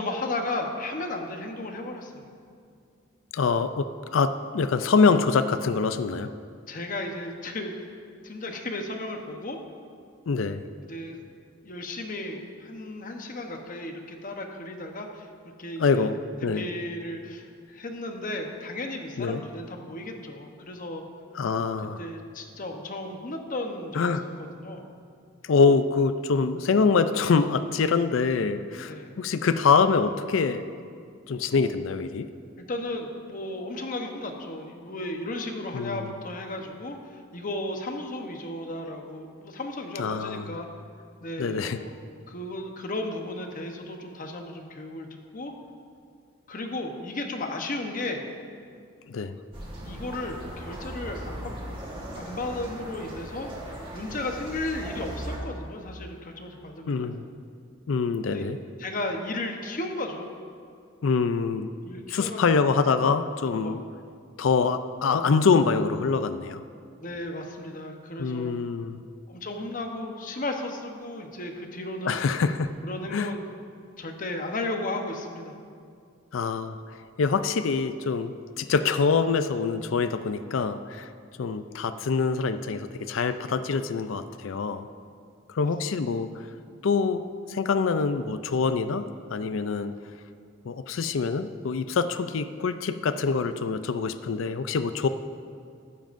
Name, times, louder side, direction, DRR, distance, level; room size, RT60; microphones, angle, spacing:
voice 1, 0.0-2.3 6.7-7.9 8.2-9.6 10.9-11.2 11.6-15.3 15.6-16.2 16.5-21.0 21.8-24.2 24.6-24.9 28.8-29.1 32.6-40.7 41.2-41.9 42.3-45.5 46.5-48.2 49.8-51.5 52.1-57.1 58.3-58.4 58.8-60.3 61.8-62.6 63.6-63.8 67.0-68.6 69.3-72.2 72.8-73.4 74.0-75.5, left 2 dB, 40° left, 3 dB, 1.0 m, -34 dB
voice 2, 3.3-6.3 10.3-10.6 15.8-16.1 16.4-16.6 19.2-19.4 21.3-22.0 24.0-24.2 25.4-30.6 31.3-32.3 35.7-36.1 40.0-40.5 41.4-41.8 49.1-49.3 56.9-57.3 57.9-58.6 61.0-61.7 62.1-63.8 64.4-66.6 68.2-69.0 72.0-72.7 73.1-73.3 76.3-81.1 81.4-84.9 85.5-86.5 86.8-87.2 87.5-89.1 89.3-89.9 90.7-95.1, left 5 dB, 70° left, 11 dB, 0.4 m, -25 dB
sound 1, 49.5-55.4, right 1 dB, 25° right, 1.8 m, -38 dB
14.5 x 12.5 x 2.6 m, 2.3 s
head